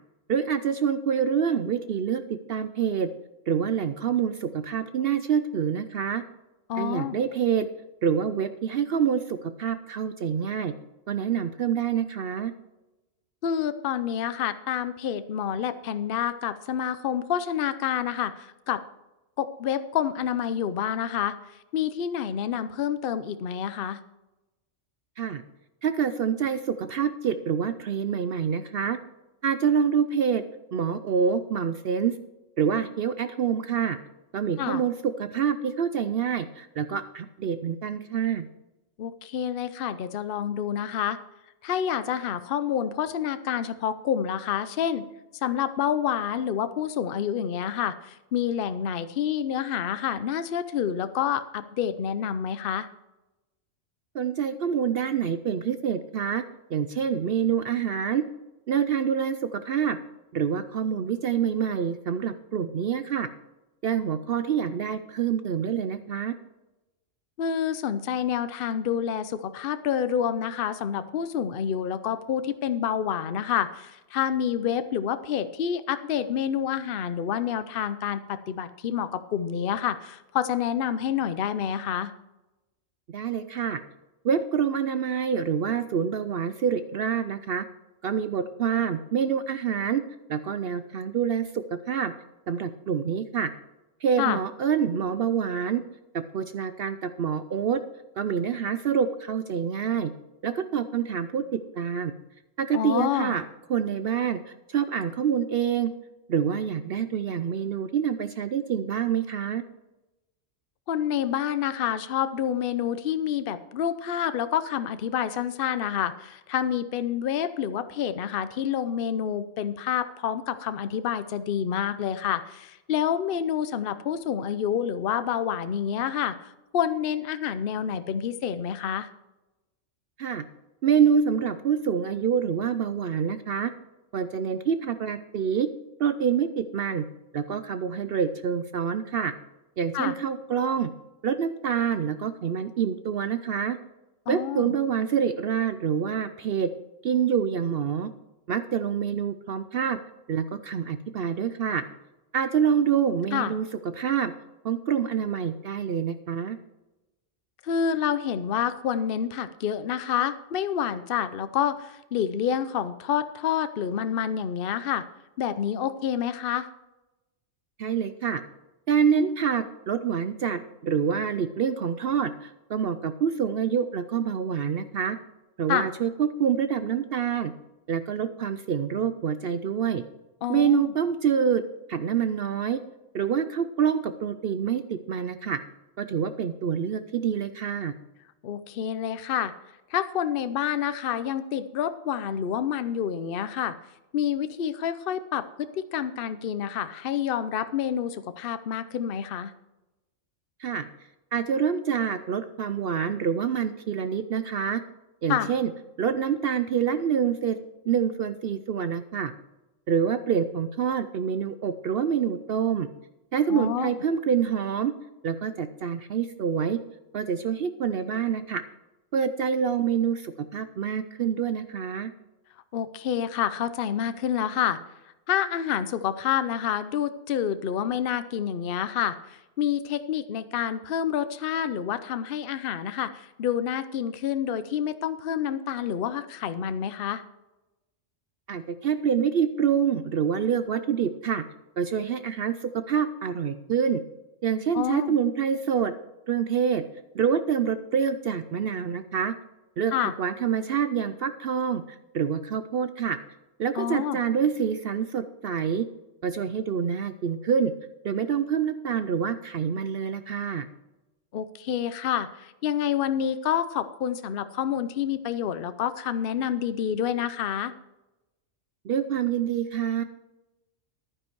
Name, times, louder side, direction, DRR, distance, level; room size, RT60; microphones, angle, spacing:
voice 1, 0.3-2.2 2.5-3.1 3.5-6.2 6.8-7.7 8.0-10.7 11.1-12.5 25.2-25.4 25.8-29.0 29.4-30.4 30.7-32.1 32.6-34.0 34.3-34.9 35.2-38.5 54.1-56.4 56.7-58.2 58.7-60.0 60.3-63.3 63.8-66.4 83.1-83.8 84.2-87.6 88.0-90.0 90.3-92.1 92.5-93.5 94.0-95.8 96.1-97.8 98.2-100.1 100.4-101.4 101.7-102.1 102.6-103.4 103.7-104.4 104.7-105.9 106.3-109.6 130.2-130.4 130.8-133.7 134.1-135.7 136.0-137.0 137.3-139.3 139.8-140.9 141.2-143.8 144.3-146.7 147.0-148.1 148.5-150.0 150.3-151.8 152.3-153.7 153.9-154.3 154.6-156.6 167.8-168.4 168.9-175.2 175.6-177.5 177.9-180.0 180.5-181.6 181.9-182.8 183.1-185.6 186.0-187.9 200.6-200.9 201.3-204.8 205.2-205.7 206.0-207.6 207.9-209.3 209.9-212.9 213.3-214.9 215.2-216.8 217.1-218.6 219.1-222.1 238.5-241.4 241.8-244.0 244.4-245.9 246.3-246.8 247.1-249.3 249.8-251.8 252.1-253.2 253.6-255.9 256.2-257.7 258.0-260.7 268.8-270.0, right 7 dB, 60° right, 11 dB, 0.7 m, -26 dB
voice 2, 6.7-7.2 13.4-18.8 19.4-21.4 21.7-24.0 34.6-34.8 39.0-41.2 41.6-45.1 45.4-52.9 67.4-82.1 94.2-94.4 102.7-103.3 110.9-129.1 139.9-140.1 144.3-144.7 153.3-153.5 157.6-165.0 165.4-166.7 175.7-175.9 180.4-180.9 188.4-189.5 189.9-193.7 194.1-199.5 205.3-205.5 213.5-213.9 222.7-224.8 225.3-237.2 244.7-245.2 249.9-250.1 253.8-254.2 261.3-267.7, left 9 dB, 55° left, 12 dB, 0.8 m, -28 dB
11.0 x 9.5 x 4.7 m, 1.0 s
omnidirectional pair, 1.3 m